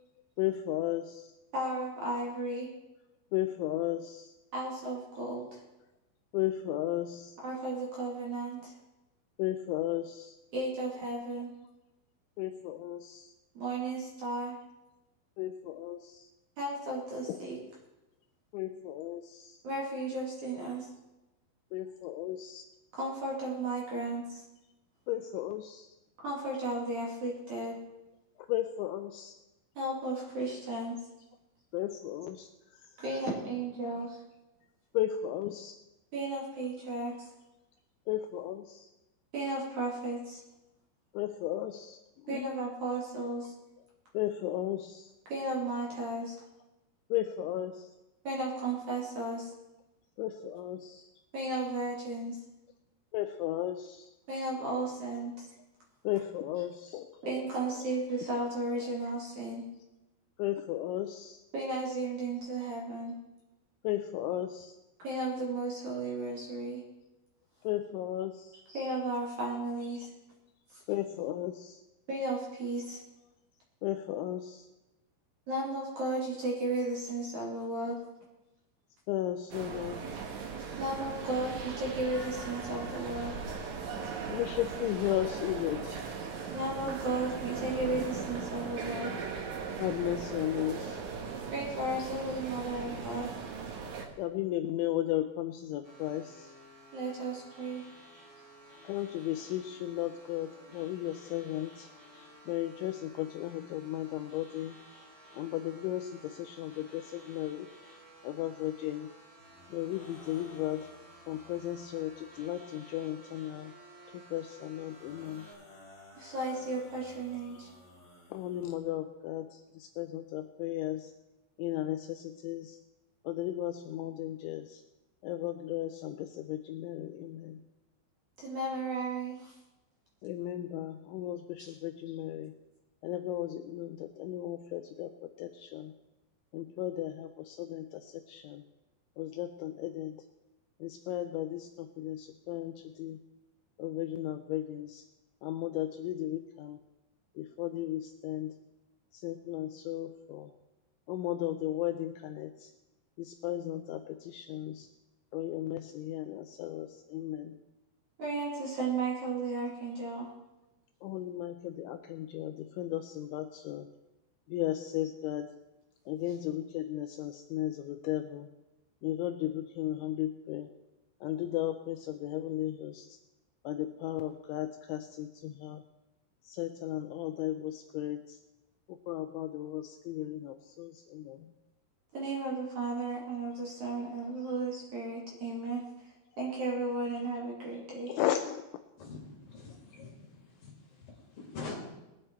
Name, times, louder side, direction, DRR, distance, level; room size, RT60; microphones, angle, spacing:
voice 1, 0.4-1.4 3.3-4.3 6.3-7.4 9.4-10.4 12.4-13.3 15.4-16.3 17.3-17.4 18.5-19.6 21.7-22.6 25.1-25.9 28.4-29.4 31.7-32.9 34.9-35.8 38.1-38.9 41.1-42.5 44.1-45.1 47.1-47.9 50.2-51.1 53.1-54.1 56.0-57.2 57.8-57.9 58.8-58.9 60.4-61.4 63.8-64.8 67.6-68.6 70.9-71.8 73.8-74.7 79.1-80.1 84.3-86.0 89.8-91.0 94.2-96.5 98.8-101.9 102.5-104.8 105.3-107.7 108.2-109.1 109.7-110.9 111.3-113.7 114.3-115.5 118.3-121.1 121.6-122.8 123.2-124.8 125.2-127.6 130.2-132.5 133.0-135.9 136.5-138.6 139.2-140.2 140.8-143.2 143.8-145.0 145.4-146.8 147.4-148.6 149.1-150.5 151.1-152.7 153.2-154.9 155.3-157.6 161.0-163.9 164.5-165.6 166.1-168.5 169.0-170.7 171.2-173.2 173.6-175.8 176.4-178.4 178.9-181.5 188.1-188.6, left 13 dB, 80° left, 7 dB, 2.8 m, -35 dB
voice 2, 1.5-2.7 4.5-5.6 7.4-8.7 10.5-11.5 13.5-14.6 16.6-17.6 19.6-20.9 22.9-24.4 26.2-27.8 29.7-31.0 33.0-34.2 36.1-37.3 39.3-40.4 42.3-43.5 45.3-46.5 48.2-49.5 51.3-52.4 54.3-55.5 57.2-59.7 61.5-63.2 65.0-66.8 68.7-70.1 70.7-70.8 72.1-73.0 75.5-78.0 80.6-83.3 86.5-89.2 91.5-93.4 96.9-97.9 116.2-117.7 128.4-129.6 158.2-160.3 182.1-188.2, right 2 dB, 45° right, -3 dB, 3.0 m, -34 dB
sound 1, 79.5-94.1, right 5 dB, 80° right, 1.6 m, -39 dB
sound 2, 95.8-115.5, right 1 dB, 20° right, 6.5 m, -55 dB
sound 3, 109.4-112.8 114.8-118.7, left 2 dB, 25° left, 3.0 m, -56 dB
voice 3, 189.0-191.8, left 4 dB, 50° left, -1 dB, 3.5 m, -45 dB
20.0 x 9.6 x 4.4 m, 1.0 s
omnidirectional pair, 5.8 m